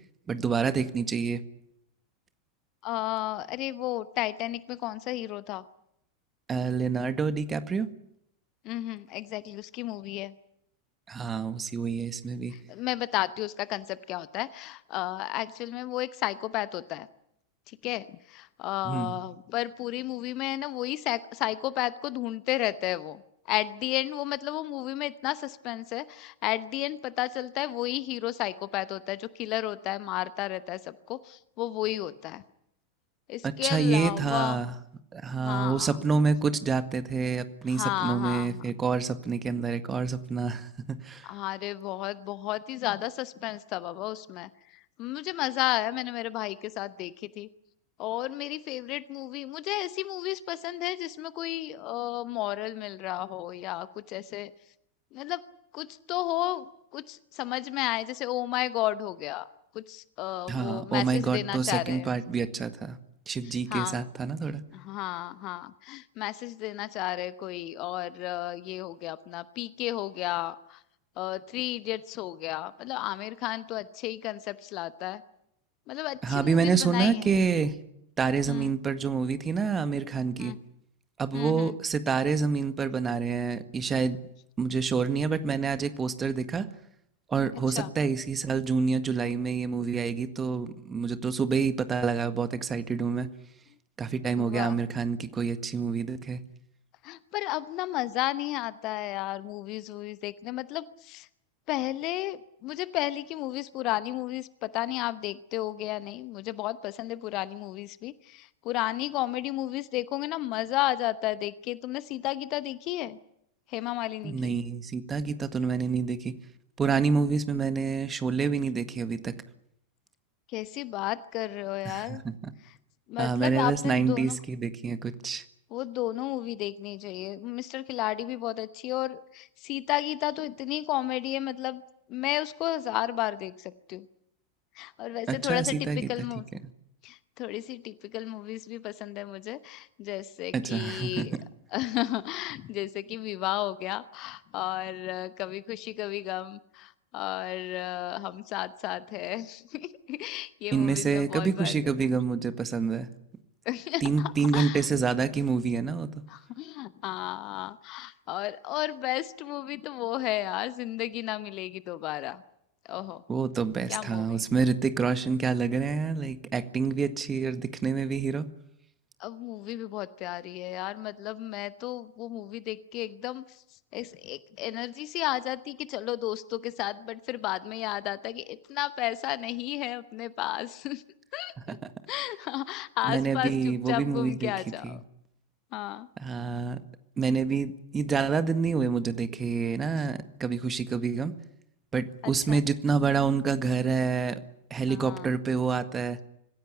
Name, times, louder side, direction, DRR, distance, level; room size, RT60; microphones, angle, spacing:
voice 1, 0.3-1.4 6.5-7.9 11.1-12.5 18.8-19.2 33.4-34.7 35.1-41.3 60.5-63.0 63.3-64.6 76.2-77.8 78.2-80.5 81.2-84.2 84.6-86.7 87.3-93.3 94.0-96.4 114.2-116.3 116.8-119.3 121.9-122.3 123.2-125.4 135.3-136.1 140.5-141.3 150.7-153.1 154.0-156.2 163.3-168.5 181.8-181.9 183.0-184.5 184.8-185.0 186.2-186.8 187.2-191.3 191.9-194.4 194.7-196.2, right 5 dB, 20° right, 11 dB, 1.8 m, -28 dB
voice 2, 2.8-5.7 8.6-10.3 12.5-17.1 17.7-23.2 23.5-32.4 33.3-34.6 35.4-36.0 37.7-38.8 41.2-47.5 48.0-54.5 55.1-55.4 55.7-59.5 59.7-62.1 63.4-64.0 64.7-70.8 71.2-75.2 75.9-77.3 78.5-78.7 80.4-80.6 81.3-81.8 87.8-87.9 94.4-94.8 97.0-101.3 101.7-113.2 113.7-114.5 120.5-122.2 122.6-122.7 123.1-124.4 125.7-131.8 132.1-134.0 134.7-136.4 137.0-141.4 141.7-151.9 153.6-154.9 156.3-162.4 162.9-163.2 163.9-164.5 169.2-173.6 173.9-181.0 181.3-181.8 182.1-185.0 185.7-186.1 192.2-192.6 194.9-195.3, left 16 dB, 40° left, 16 dB, 0.9 m, -33 dB
26.0 x 16.0 x 10.0 m, 0.77 s
figure-of-eight pair, 90°, 0 cm